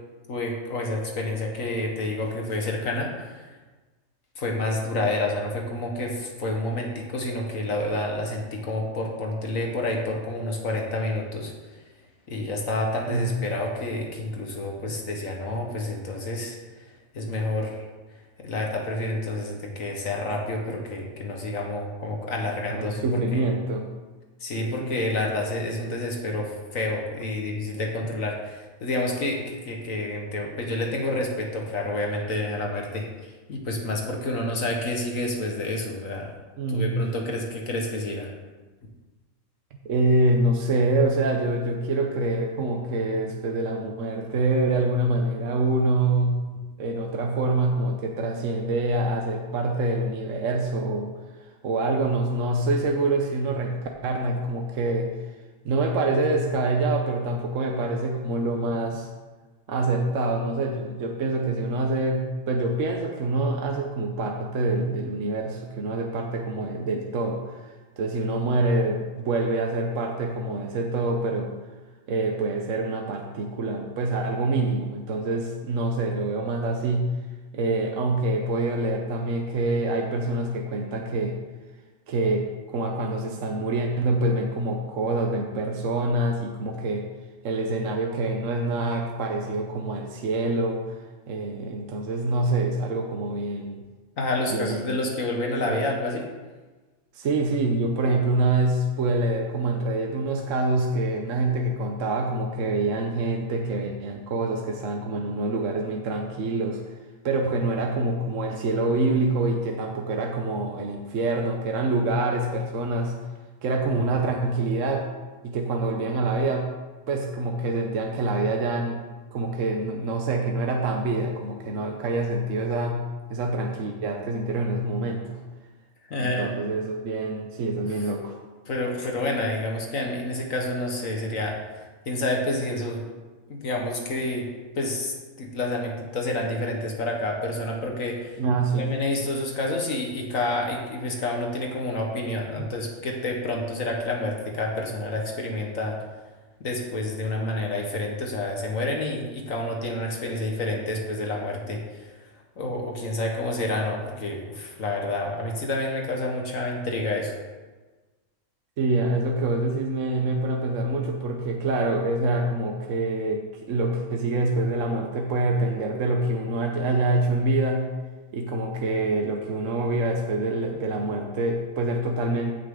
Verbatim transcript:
tuve como esa experiencia que te digo que fue cercana, fue más duradera, o sea, no fue como que fue un momentico, sino que la verdad la sentí como por, por tele por ahí por como unos cuarenta minutos. Y ya estaba tan desesperado que, que incluso pues decía, no, pues entonces es mejor, la verdad prefiero entonces de que sea rápido, pero que, que no sigamos como El alargándose, porque sufrimiento. sí, porque la verdad se- es un desespero feo y difícil de controlar. Pues digamos que, que, que- que, pues yo le tengo respeto, claro, obviamente a la muerte, y pues más porque uno no sabe qué sigue después de eso, o sea, tú de pronto crees que crees que siga. Eh, no sé, o sea, yo, yo quiero creer como que después de la muerte, de alguna manera, uno en otra forma como que trasciende a, a ser parte del universo o, o algo, no, no estoy seguro si uno reencarna, como que no me parece descabellado, pero tampoco me parece como lo más acertado, no sé, yo, yo pienso que si uno hace, pues yo pienso que uno hace como parte del, del universo, que uno hace parte como de- del todo. Entonces, si uno muere, vuelve a ser parte como de ese todo, pero eh, puede ser una partícula, pues algo mínimo. Entonces, no sé, lo veo más así. Eh, aunque he podido leer también que hay personas que cuentan que, que como cuando se están muriendo, pues ven como cosas, ven personas y como que el escenario que ven no es nada parecido como al cielo. Eh, entonces, no sé, es algo como bien, Ah, los casos de bien. los que vuelven a la vida, algo así. Sí, sí, yo por ejemplo una vez pude leer como en redes unos casos que una gente que contaba como que veían gente, que veían cosas, que estaban como en unos lugares muy tranquilos, pero que no era como, como el cielo bíblico y que tampoco era como el infierno, que eran lugares, personas, que era como una tranquilidad y que cuando volvían a la vida, pues como que sentían que la vida ya, como que no, no sé, que no era tan vida, como que no había sentido esa, esa tranquilidad que sintieron en esos momentos. Entonces Eh, eso es bien, sí, eso es bien loco. pero, pero bueno, digamos que a mí en ese caso no sé, sería, quién sabe, pues si eso, digamos que pues las anécdotas serán diferentes para cada persona, porque Ah, sí. también he visto esos casos y, y cada, y, y, pues cada uno tiene como una opinión, ¿no? Entonces, que de pronto será que la muerte de cada persona la experimenta después de una manera diferente, o sea, se mueren y, y cada uno tiene una experiencia diferente después de la muerte. O, o quién sabe cómo será, ¿no? Porque uf, la verdad, a mí sí también me causa mucha intriga eso. Sí, a eso que vos decís me, me pone a pensar mucho porque claro, o sea, como que lo que sigue después de la muerte puede depender de lo que uno haya, haya hecho en vida y como que lo que uno viva después de, de la muerte puede ser totalmente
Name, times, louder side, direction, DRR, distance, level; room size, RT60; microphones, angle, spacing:
voice 1, 0.3-3.5 4.4-11.5 12.3-16.6 17.1-17.8 18.4-23.4 24.4-36.3 36.7-38.3 94.2-96.2 126.1-126.5 128.7-133.0 133.5-134.4 134.8-138.4 138.8-146.0 146.6-152.2 152.6-157.3, left 2 dB, 65° left, 1 dB, 1.7 m, -29 dB
voice 2, 22.7-23.9 24.6-24.8 36.6-37.1 39.8-46.4 46.8-51.1 51.4-55.2 55.6-59.1 59.7-71.5 72.1-77.1 77.5-81.4 82.1-87.0 87.4-93.8 94.5-94.9 95.6-95.9 97.1-107.0 107.2-113.2 113.6-115.1 115.4-116.7 117.1-119.0 119.3-123.0 123.3-125.4 126.2-128.3 138.4-138.9 142.6-142.7 158.8-163.4 163.7-167.9 168.3-172.5, right 2 dB, 65° right, 2 dB, 1.2 m, -26 dB
15.0 x 6.5 x 3.7 m, 1.3 s
omnidirectional pair, 1.5 m